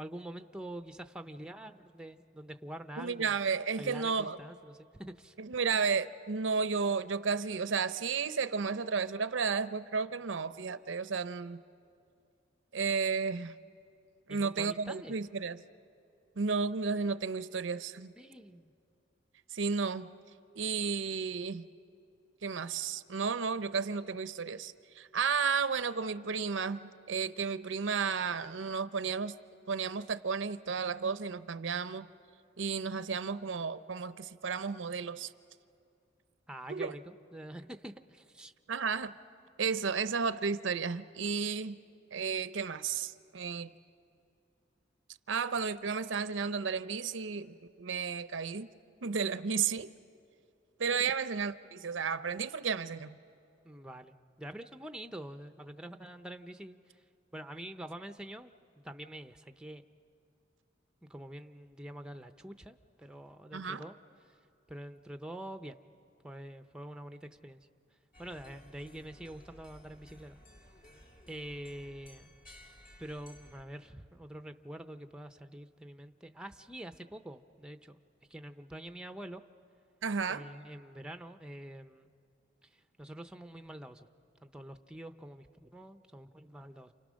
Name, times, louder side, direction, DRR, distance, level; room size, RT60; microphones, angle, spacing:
voice 1, 0.0-3.4 3.8-5.3 14.3-15.2 18.2-18.7 36.5-38.5 51.0-51.1 53.6-57.0 57.3-58.5 58.8-59.8 61.0-63.9 64.7-65.8 66.2-67.6 68.2-70.4 71.3-72.3 73.0-78.0 78.3-79.4 80.3-82.1 82.7-84.1 84.4-86.9, right 1 dB, 5° right, 8 dB, 0.6 m, -46 dB
voice 2, 3.0-4.4 5.4-11.6 12.7-13.5 14.3-15.6 16.4-18.1 19.5-20.1 20.6-21.7 22.4-29.4 29.7-32.1 32.6-35.3 36.7-37.0 38.7-39.1 39.6-41.8 42.1-43.7 45.3-48.7 49.0-49.9 50.8-53.2 63.5-63.8 80.0-80.4, right 5 dB, 80° right, 13 dB, 0.6 m, -33 dB
sound 1, 68.1-73.6, left 1 dB, 45° left, 1.9 m, -56 dB
28.5 x 28.5 x 6.3 m, 2.4 s
head